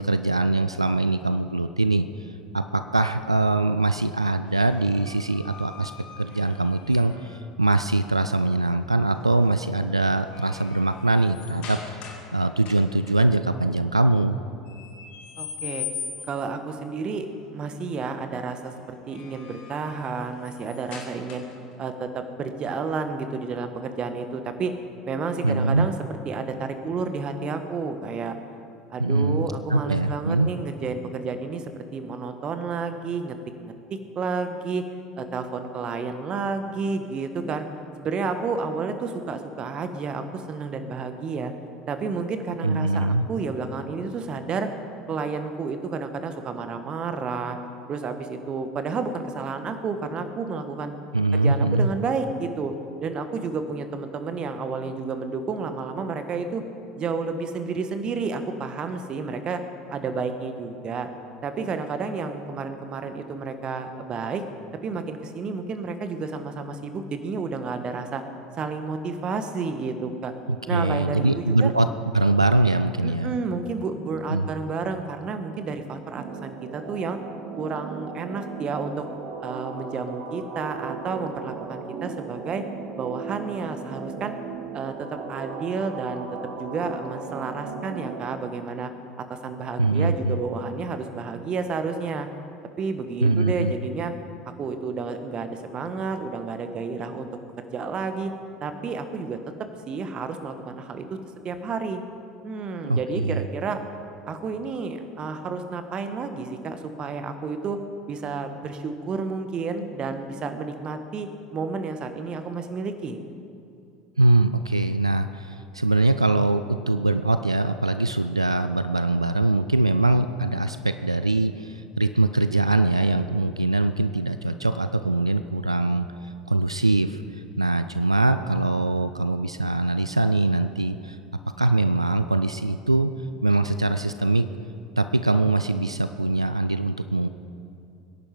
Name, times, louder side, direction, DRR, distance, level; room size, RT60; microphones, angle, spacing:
voice 1, 0.0-5.9 6.2-12.0 12.3-14.4 25.4-25.9 29.0-30.5 42.6-43.3 51.1-51.9 70.5-71.9 72.1-73.3 74.3-74.5 89.8-90.4 93.2-93.7 102.8-103.4 114.2-131.2 131.6-133.1 133.4-134.5 135.0-137.3, right 2 dB, 90° right, 11 dB, 0.3 m, -22 dB
sound 1, 4.5-7.4 9.1-9.5 9.9-12.3 12.6-13.1 14.7-16.6 18.9-21.7, left 7 dB, 45° left, 2.4 m, -40 dB
voice 2, 15.4-15.9 16.3-17.3 17.5-18.7 19.1-21.4 21.8-24.7 25.1-25.9 26.2-28.3 28.9-33.7 34.1-34.8 35.2-37.7 38.0-41.5 41.9-44.7 45.1-47.6 47.9-50.9 51.3-52.7 53.0-56.6 56.9-59.6 59.9-61.1 61.4-64.4 64.8-68.2 68.6-70.3 70.7-71.7 73.0-77.2 77.6-79.1 79.4-82.6 83.0-84.3 84.7-86.3 86.6-88.9 89.3-92.3 92.8-94.1 94.6-97.3 97.6-98.3 98.6-99.4 99.9-101.2 101.4-102.0 102.4-103.8 104.3-107.8 108.1-113.2, right 4 dB, 35° right, 8 dB, 1.4 m, -31 dB
sound 2, 76.1-88.3, right 5 dB, 55° right, 1.7 m, -37 dB
24.0 x 10.5 x 5.0 m, 2.6 s
figure-of-eight pair, 70°, 3 cm